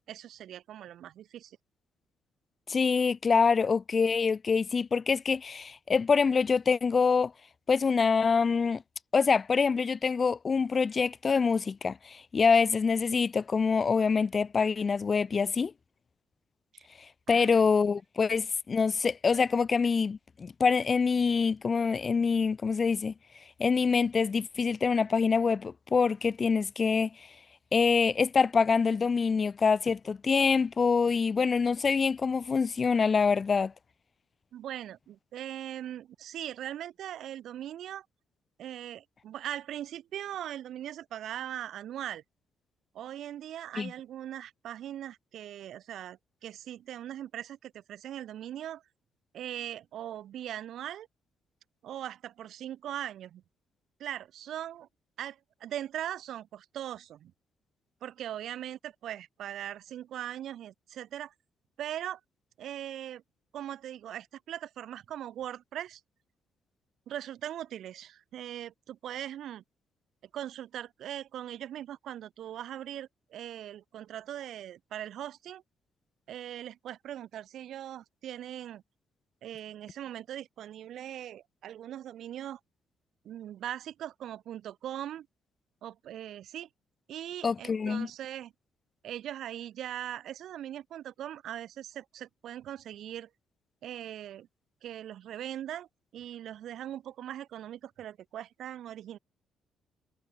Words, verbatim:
Eso sería como lo más difícil. Sí, claro, ok, ok, sí, porque es que, eh, por ejemplo, yo tengo pues una, mm, o sea, por ejemplo, yo tengo un proyecto de música y a veces necesito como obviamente páginas web y así. Pero pues no sé, o sea, como que a mí, para, en mi, como en mi, ¿cómo se dice? En mi mente es difícil tener una página web porque tienes que eh, estar pagando el dominio cada cierto tiempo y bueno, no sé bien cómo funciona, la verdad. Bueno, em, sí, realmente el dominio, eh, bu- al principio el dominio se pagaba anual. Hoy en día hay Sí. algunas páginas que, o sea, que sí te, unas empresas que te ofrecen el dominio eh, o bianual o hasta por cinco años. Claro, son, al- de entrada son costosos, porque obviamente pues pagar cinco años, etcétera, pero eh, como te digo, estas plataformas como WordPress resultan útiles. Eh, tú puedes mm, consultar eh, con ellos mismos cuando tú vas a abrir eh, el contrato de, para el hosting, eh, les puedes preguntar si ellos tienen eh, en ese momento disponible algunos dominios mm, básicos como .com o eh, sí, y Ok. entonces ellos ahí ya, esos dominios punto .com a veces se, se pueden conseguir eh, que los revendan y los dejan un poco más económicos que lo que cuestan originalmente.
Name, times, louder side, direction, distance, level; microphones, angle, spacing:
voice 1, 0.1-1.6 16.7-16.9 17.3-17.5 34.5-38.1 38.6-42.2 42.9-48.8 49.3-51.1 51.8-53.4 54.0-54.9 55.2-57.3 58.0-61.3 61.8-62.2 62.6-63.2 63.5-66.0 67.1-69.6 70.3-75.6 76.3-78.8 79.4-82.6 83.2-85.3 85.8-86.7 87.1-88.5 89.0-93.3 93.8-94.5 94.8-95.9 96.1-99.2, right 11 dB, 75° right, 5.4 m, -40 dB
voice 2, 2.7-7.3 7.7-8.8 9.1-15.7 17.3-23.1 23.6-27.3 27.7-33.7 43.8-43.9 87.4-88.1, left 5 dB, 40° left, 0.9 m, -25 dB
cardioid pair, 90°, 0 cm